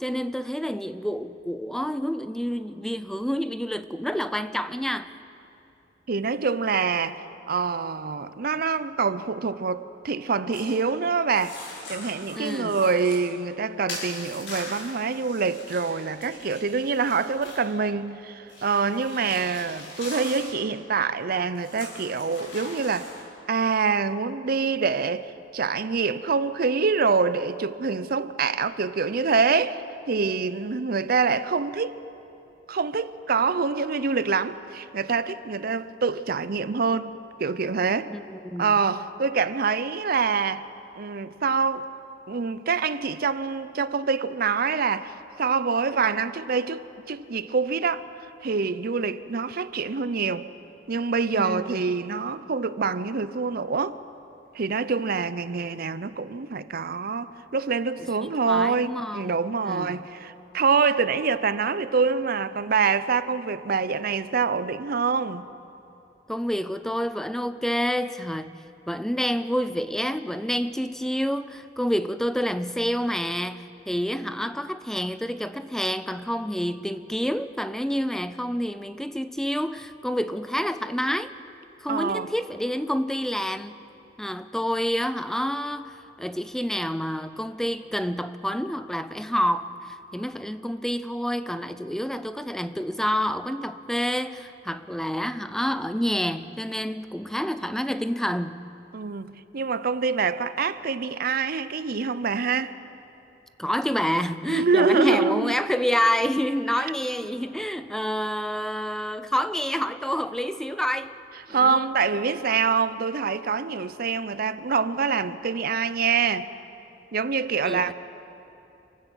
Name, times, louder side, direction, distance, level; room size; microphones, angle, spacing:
voice 1, 0.0-5.1 12.4-12.8 38.1-38.8 51.3-51.8 58.2-59.3 59.6-60.0 66.3-68.5 68.9-81.3 81.8-83.7 84.2-98.7 103.6-111.1 111.5-111.8 117.6-117.9, equal, 5° left, 0.4 m, -28 dB
voice 2, 6.1-11.6 11.9-23.1 23.5-32.0 32.7-37.1 37.4-38.1 38.6-40.7 41.0-41.9 42.3-48.0 48.4-50.5 50.9-54.0 54.5-65.5 81.9-82.3 98.9-102.7 104.5-105.5 111.5-116.5 117.1-117.9, right 5 dB, 55° right, 0.6 m, -25 dB
sound 1, 10.5-10.8 11.3-13.2 13.9-17.8 18.5-20.5 21.6-23.2, left 2 dB, 75° left, 6.1 m, -40 dB
27.5 x 16.0 x 6.3 m
head